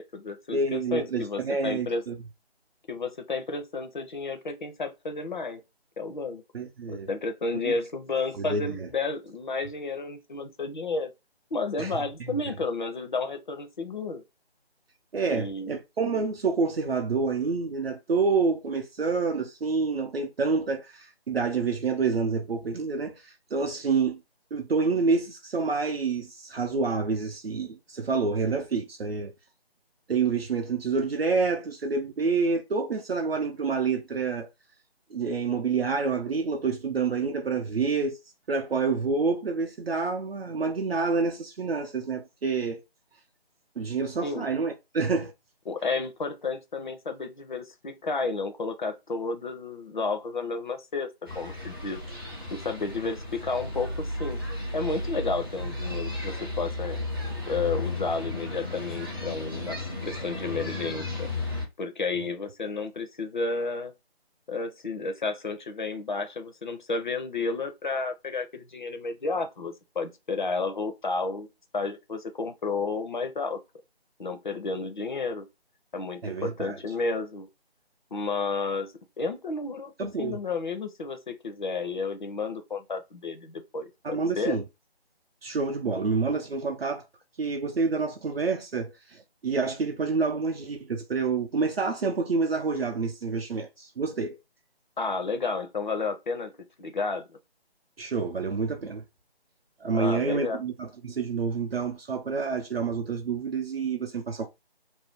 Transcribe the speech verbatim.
todas essas Tem questões, letra que de você tá emprestando crédito. que você tá emprestando seu dinheiro pra quem sabe fazer mais, que é o banco. Pois Você tá é. emprestando dinheiro pro banco Pois fazer é. dez mais dinheiro em cima do seu dinheiro. Mas é válido também, pelo menos ele dá um retorno seguro. É, E é como eu não sou conservador ainda, ainda tô começando, assim, não tenho tanta idade de investimento, dois anos é pouco ainda, né? Então, assim, eu tô indo nesses que são mais razoáveis, assim, você falou, renda fixa, é, tem investimento no Tesouro Direto, C D B, tô pensando agora em ir para uma letra é, imobiliária ou agrícola, tô estudando ainda para ver para qual eu vou, para ver se dá uma, uma guinada nessas finanças, né? Porque o dinheiro só sim, sai, não é? é importante também saber diversificar e não colocar todos os ovos na mesma cesta, como se diz. E saber diversificar um pouco, sim. É muito legal ter um dinheiro que você possa uh, usá-lo imediatamente para uma questão de emergência. Porque aí você não precisa, uh, se, se a ação estiver em baixa, você não precisa vendê-la para pegar aquele dinheiro imediato. Você pode esperar ela voltar ao estágio que você comprou mais alto, não perdendo dinheiro. É muito É importante verdade. mesmo. Mas entra no grupo Tá assim do bom. meu amigo se você quiser e eu lhe mando o contato dele depois, Ah, pode manda ser? sim. Show de bola. Me manda assim um contato, porque gostei da nossa conversa e acho que ele pode me dar algumas dicas para eu começar a ser um pouquinho mais arrojado nesses investimentos. Gostei. Ah, legal. Então valeu a pena ter te ligado? Show, valeu muito a pena. Ah, Amanhã eu entro legal. em contato com você de novo, então, pessoal, para tirar umas outras dúvidas e você me passar o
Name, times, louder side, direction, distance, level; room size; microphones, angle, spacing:
voice 1, 0.0-2.0 2.9-5.6 6.0-6.4 6.9-11.1 11.5-14.2 15.3-15.7 44.2-44.5 45.7-52.0 52.5-54.4 54.7-57.0 57.4-61.3 61.8-63.9 64.5-71.5 71.7-73.6 74.2-75.5 75.9-77.5 78.1-84.6 95.0-96.5 96.8-97.4 99.9-100.6, left 3 dB, 50° left, 0.6 m, -32 dB
voice 2, 0.5-2.1 6.5-7.1 7.6-7.7 8.4-8.9 11.8-12.4 15.1-24.2 24.5-29.3 30.1-34.5 35.1-38.2 38.5-42.8 43.8-45.3 76.2-76.8 80.0-80.4 84.0-84.6 85.4-87.0 87.4-94.3 98.0-99.0 99.8-104.5, right 4 dB, 65° right, 0.6 m, -28 dB
sound 1, 51.3-61.7, left 2 dB, 20° right, 0.5 m, -34 dB
2.6 x 2.0 x 3.5 m
figure-of-eight pair, 160°, 32 cm